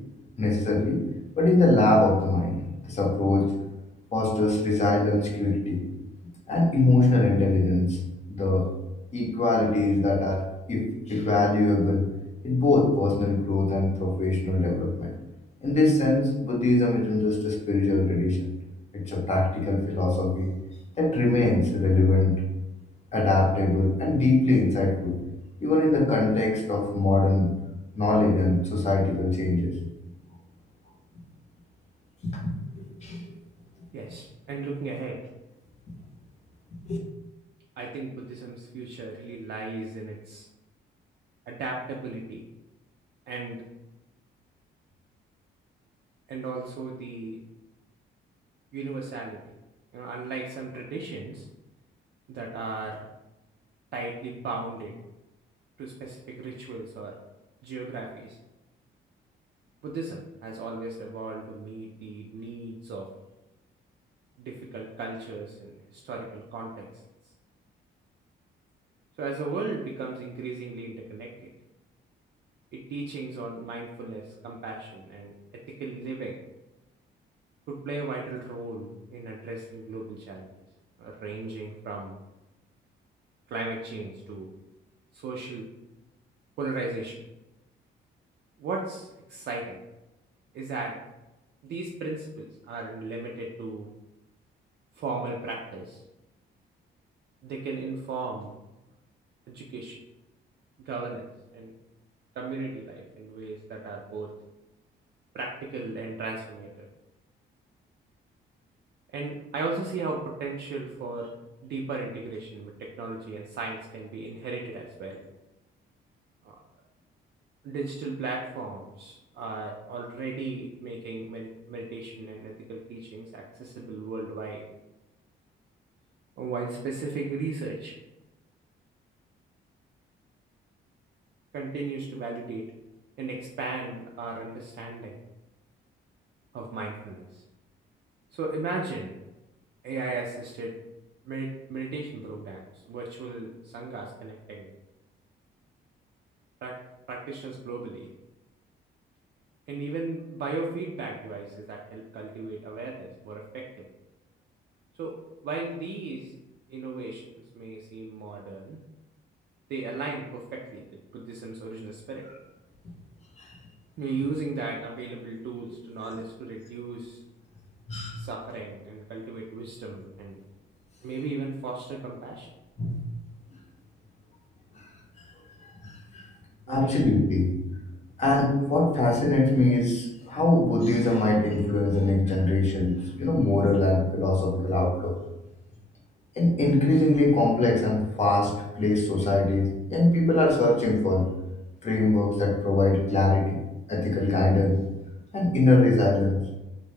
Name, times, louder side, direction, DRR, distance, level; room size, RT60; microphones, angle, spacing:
voice 1, 0.4-1.0 1.4-3.5 4.1-5.9 6.5-8.0 8.3-8.7 9.1-10.4 10.7-12.1 12.4-15.1 15.6-18.5 18.9-20.5 21.0-22.4 23.1-25.2 25.6-27.5 28.0-29.7 32.2-33.3 36.8-37.0 163.4-163.5 167.9-168.3 172.8-173.0 174.7-174.8 175.8-176.3 176.7-177.6 178.2-185.1 186.3-191.3 191.8-194.8 195.3-196.4, left 2 dB, 35° left, 0 dB, 0.7 m, -23 dB
voice 2, 33.9-35.2 37.8-40.5 41.5-42.4 43.3-43.6 46.3-47.4 48.7-49.4 49.9-51.5 52.3-53.0 53.9-54.9 55.8-57.1 57.6-58.4 59.8-63.1 64.4-66.9 69.2-71.5 72.7-75.3 75.8-76.4 77.7-80.5 81.0-82.1 83.5-84.5 85.1-85.7 86.6-87.2 88.6-89.8 90.5-91.0 91.6-93.9 94.9-96.0 97.4-98.5 99.5-100.0 100.8-101.3 101.5-101.7 102.4-104.3 105.3-106.8 109.1-111.3 111.6-115.2 116.4-116.6 117.6-124.6 126.4-127.9 131.5-132.7 133.2-135.1 136.5-137.4 138.3-139.1 139.8-140.8 141.3-144.7 146.6-146.8 147.1-148.1 149.7-153.7 155.0-155.1 155.4-156.3 156.7-158.8 159.7-160.8 161.1-162.2 164.0-167.2 168.2-170.4 171.0-172.5 176.7-176.9, right 3 dB, 55° right, -1 dB, 0.4 m, -36 dB
2.2 x 2.0 x 3.2 m, 0.98 s
cardioid pair, 90°, 20 cm